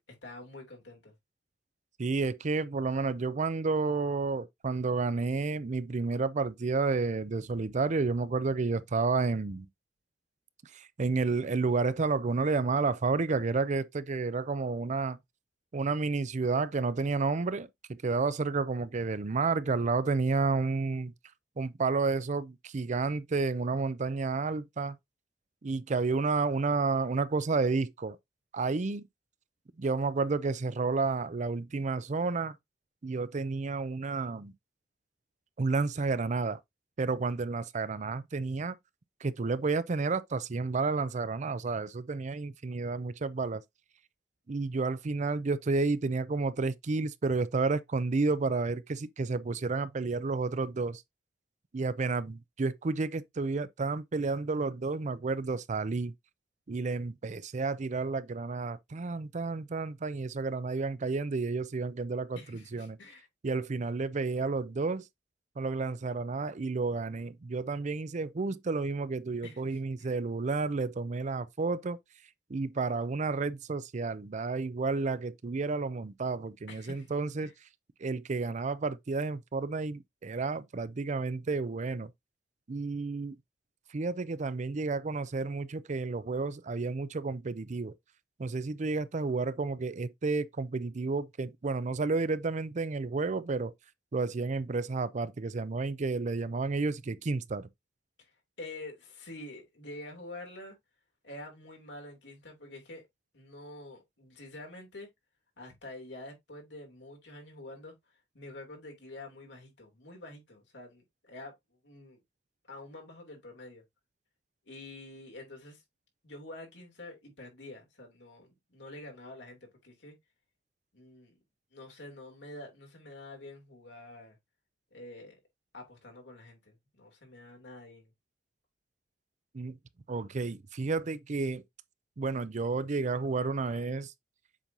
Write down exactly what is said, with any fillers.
Estaba muy contento. Sí, es que por lo menos yo cuando, cuando gané mi primera partida de, de solitario, yo me acuerdo que yo estaba en, en el, el lugar este a lo que uno le llamaba la fábrica, que era que este que era como una, una mini ciudad que no tenía nombre, que quedaba cerca como que del mar, que al lado tenía un, un palo de esos gigante en una montaña alta y que había una, una, una cosa de disco. Ahí yo me acuerdo que cerró la, la última zona y yo tenía una, un lanzagranada, pero cuando el lanzagranadas tenía que tú le podías tener hasta cien balas lanzagranadas, o sea, eso tenía infinidad, muchas balas. Y yo al final, yo estoy ahí, tenía como tres kills, pero yo estaba era escondido para ver que, si, que se pusieran a pelear los otros dos. Y apenas yo escuché que estuvi- estaban peleando los dos, me acuerdo, salí y le empecé a tirar las granadas, tan, tan, tan, tan, y esas granadas iban cayendo y ellos se iban cayendo las construcciones. Y al final le pegué a los dos con los lanzagranadas y lo gané. Yo también hice justo lo mismo que tú. Yo cogí mi celular, le tomé la foto y para una red social, da igual la que tuviera, lo montaba, porque en ese entonces el que ganaba partidas en Fortnite era prácticamente bueno. Y fíjate que también llegué a conocer mucho que en los juegos había mucho competitivo. No sé si tú llegaste a jugar como que este competitivo que, bueno, no salió directamente en el juego, pero lo hacían empresas aparte, que se llamaban, que le llamaban ellos y que Kimstar. Eh, sí, llegué a jugarla. Era muy malo en Kingstar porque es que no, sinceramente, hasta ya después de muchos años jugando, mi récord de kill era muy bajito, muy bajito. O sea, era mm, aún más bajo que el promedio. Y entonces yo jugaba a Kingstar y perdía. O sea, no, no le ganaba a la gente porque es que mm, no sé, no me da, no se me da bien jugar eh, apostando con la gente. No se me da nada bien. Mm, Ok, fíjate que, bueno, yo llegué a jugar una vez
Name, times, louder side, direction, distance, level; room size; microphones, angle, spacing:
voice 1, 0.2-1.1 62.3-63.3 69.4-70.1 76.7-77.1 77.4-77.5 98.2-98.3 98.6-100.8 101.2-103.0 103.3-105.1 105.6-111.5 111.8-112.2 112.7-113.8 114.6-115.8 116.2-120.2 120.9-121.4 121.7-124.4 124.9-125.4 125.7-128.1, left 2 dB, 85° left, 2.8 m, -47 dB
voice 2, 2.0-9.7 10.7-15.2 15.7-21.1 21.6-25.0 25.6-28.2 28.5-29.0 29.8-32.6 33.0-34.5 35.6-36.6 37.0-38.8 39.2-43.6 44.5-51.0 51.7-56.1 56.7-63.0 63.4-65.1 65.6-72.0 72.5-77.5 78.0-82.1 82.7-83.4 83.9-87.9 88.4-93.7 94.1-97.7 129.5-129.8 130.1-131.6 132.2-134.1, right 4 dB, 40° right, 0.5 m, -31 dB
7.4 x 2.7 x 5.3 m
head